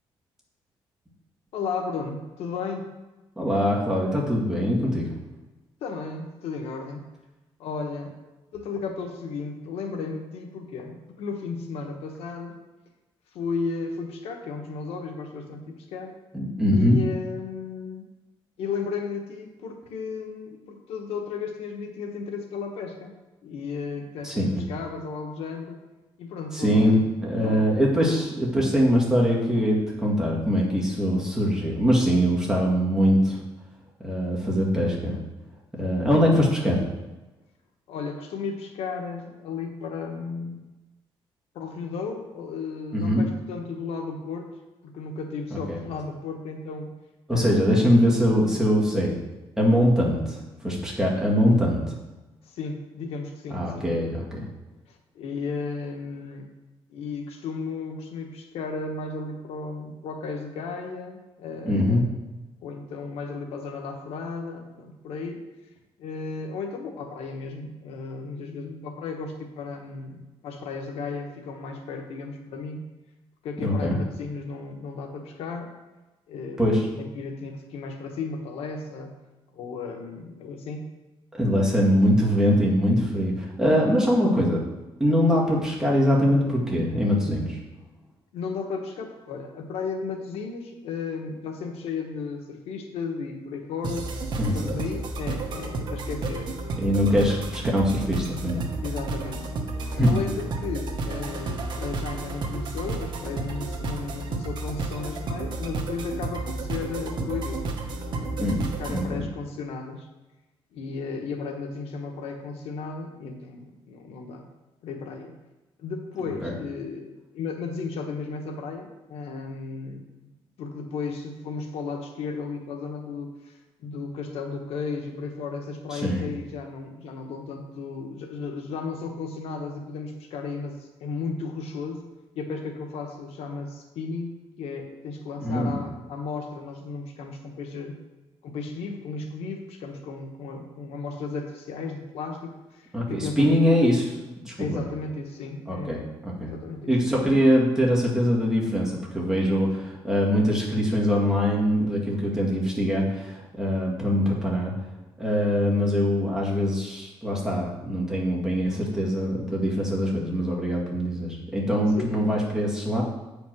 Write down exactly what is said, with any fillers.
Olá, Bruno. Tudo bem? Olá, Cláudia, está tudo bem contigo? Também, tudo em ordem. Olha, estou-te a ligar pelo seguinte, lembrei-me de ti, porquê? Porque no fim de semana passado fui, eh, fui pescar, que é um dos meus hobbies, gosto bastante de ir pescar, e, Uhum. eh, e lembrei-me de ti porque, porque tu da outra vez tinhas dito que tinhas interesse pela pesca, e eh, que acho que Sim, pescavas ou algo do género, e pronto, vou, sim. Eh, vou, eu depois, eu depois tenho uma história que eu ia te contar como é que isso surgiu. Mas sim, eu gostava muito eh, de fazer pesca. Uh, aonde é que foste pescar? olha, costumo ir pescar ali para, para o Rio Douro, eh, não pesco Uhum. tanto do lado do Porto, porque nunca tive Ok. sorte do lado do Porto, então Ou seja, deixa-me ver se eu, se eu sei. A montante. Foste pescar a montante. sim, digamos que sim, Ah, ok, sim. ok. E, eh, e costumo, costumo ir pescar mais ali para o, para o Cais de Gaia, eh, Uhum. ou então mais ali para a zona da Forada, pronto, por aí. Eh, ou então vou para a praia mesmo. Eh, muitas vezes vou para a praia, gosto de ir para, hum, para as praias de Gaia, que ficam mais perto, digamos, para mim, porque aqui a Ok. praia de Matosinhos não, não dá para pescar. Eh, Pois, tenho que ir, tenho que ir mais para cima, para Lessa, ou, hum, ou assim. lá é muito vento e muito frio. Ah, mas só uma coisa, não dá para pescar exatamente porquê em Matosinhos? Não dá para pescar porque, olha, a praia de Matosinhos eh, está sempre cheia de surfistas e por aí fora, portanto aí é, é para esquecer. E não queres pescar um surfista, né? Exatamente. Além de que eh, a já não começou, as praias não, não, não começou a construção das praias, mas depois acaba por ser eh, proibido eh, Hum, pescar em praias ok. concessionadas. E, eh, e a praia de Matosinhos é uma praia concessionada, e então não, não dá para ir para aí. Depois, Ok. eh, e Ma- Matosinhos só tem mesmo essa praia, ehm, porque depois fomos para o lado esquerdo, ali para a zona do, do Castelo do Queijo e por aí fora, essas praias aí Sim. já não, já não estão tanto, já, já- já não são funcionadas e podemos pescar aí, mas é muito rochoso. E a pesca que eu faço chama-se spinning, que é tens que lançar à, Hum, à amostra, nós não pescamos com peixe, com peixe vivo, com isco vivo, pescamos com, com, com amostras artificiais de plástico e o ok. tempo Spinning é isso. é Desculpa. exatamente isso, sim. Ok, É ok. exatamente Eu isso. só queria ter a certeza da diferença, porque eu vejo ah, muitas descrições online daquilo que eu tento investigar ah, para me preparar. Ah, mas eu às vezes, lá está, não tenho bem a certeza da diferença das coisas, mas obrigado por me dizeres. Então tu Sim. não vais para esses lá?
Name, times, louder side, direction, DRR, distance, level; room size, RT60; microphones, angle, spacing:
voice 1, 1.5-2.8 5.8-7.0 7.6-8.2 8.5-12.6 13.3-16.1 16.7-18.1 18.6-23.1 23.4-25.8 26.2-27.0 27.4-27.7 28.0-28.2 37.9-40.6 41.5-44.5 44.8-47.0 47.3-47.5 52.5-53.9 54.9-56.5 56.9-62.0 62.6-65.4 66.0-72.9 73.4-75.7 76.3-79.1 79.5-80.9 88.3-94.1 94.5-96.5 97.1-97.2 98.8-99.5 100.0-107.7 108.1-110.1 110.7-114.5 114.8-115.4 115.8-120.3 120.6-132.1 132.3-138.0 138.4-143.6 144.6-146.1 146.4-146.9 162.0-162.1, left 4 dB, 85° left, 3 dB, 1.2 m, -34 dB
voice 2, 3.4-5.1 16.3-17.0 24.2-24.6 26.5-33.4 34.0-35.2 35.7-36.8 42.9-43.2 45.5-45.8 47.3-49.1 49.6-51.8 53.5-54.4 61.7-62.0 73.6-74.0 76.6-76.9 81.4-84.6 85.0-87.6 94.4-94.8 96.8-98.6 100.0-100.1 108.4-108.6 108.9-109.2 116.4-116.5 125.9-126.2 135.4-135.8 142.9-144.2 144.4-144.8 145.7-146.5 146.9-154.7 155.2-163.0, equal, 5° right, -4 dB, 2.0 m, -23 dB
sound 1, 93.8-109.1, right 3 dB, 50° right, 1.2 m, -32 dB
8.4 x 5.2 x 6.1 m, 1.1 s
cardioid pair, 140°, 10 cm